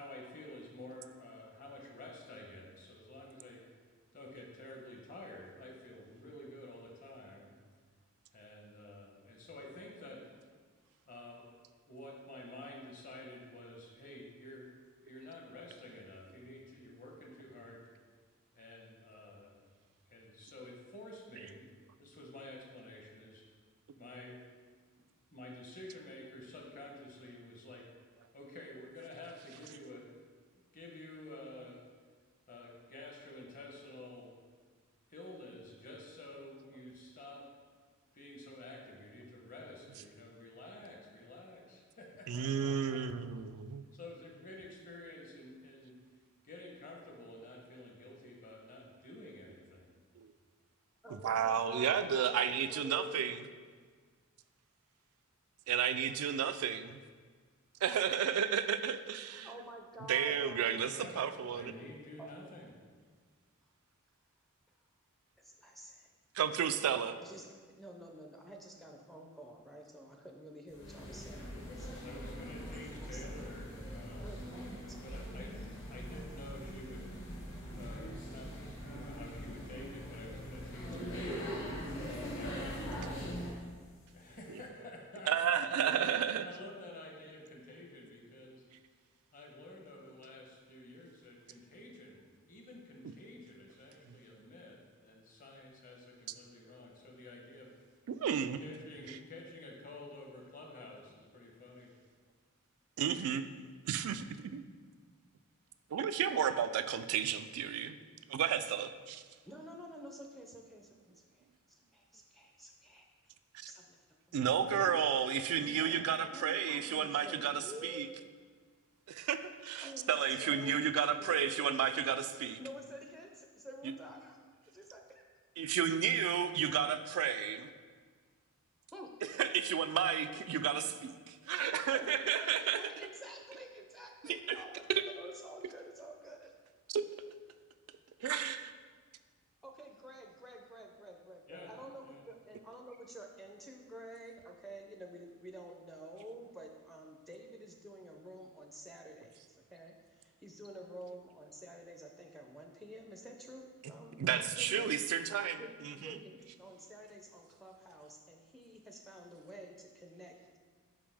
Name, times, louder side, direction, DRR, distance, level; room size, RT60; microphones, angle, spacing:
voice 1, 0.0-3.6 4.1-7.6 8.3-10.2 11.1-11.5 11.9-14.7 15.0-17.8 18.5-19.6 20.1-21.7 22.0-23.4 24.0-24.4 25.3-27.9 28.3-30.1 30.7-31.8 32.5-34.3 35.1-37.5 38.1-43.2 43.9-46.0 46.4-49.9 60.6-61.3 61.5-62.7 72.0-74.3 75.0-75.5 75.9-77.1 77.7-81.6 82.3-83.5 84.1-86.0 86.4-88.6 89.3-97.7 98.6-101.9 141.5-141.7 142.0-142.2, left 1 dB, 40° left, 0 dB, 0.9 m, -50 dB
voice 2, 42.3-43.8 50.2-50.3 51.1-53.4 55.7-57.0 57.8-59.5 60.1-61.7 66.3-67.2 84.5-84.6 85.3-86.5 94.1-94.2 98.1-98.6 99.1-99.2 103.0-103.5 103.9-104.6 105.9-108.0 108.3-109.2 113.5-113.7 114.3-118.1 119.1-122.6 125.6-127.7 129.3-132.9 134.5-134.6 134.9-135.0 136.9-137.1 138.2-138.7 153.8-153.9 154.2-156.2, right 8 dB, 80° right, 12 dB, 0.3 m, -32 dB
voice 3, 51.0-53.4 59.4-60.8 62.2-62.3 65.4-66.1 67.2-72.1 72.7-73.5 74.2-75.0 109.4-113.1 113.6-115.0 115.6-118.1 119.8-120.8 121.2-121.7 122.6-124.4 124.7-125.2 128.9-129.1 131.9-132.5 132.7-134.9 135.2-136.5 139.6-154.9 155.6-155.7 156.0-160.6, equal, ahead, 0 dB, 0.4 m, -50 dB
sound 1, 70.7-83.6, equal, 60° left, 1.2 m, -42 dB
5.4 x 5.1 x 3.4 m, 1.6 s
head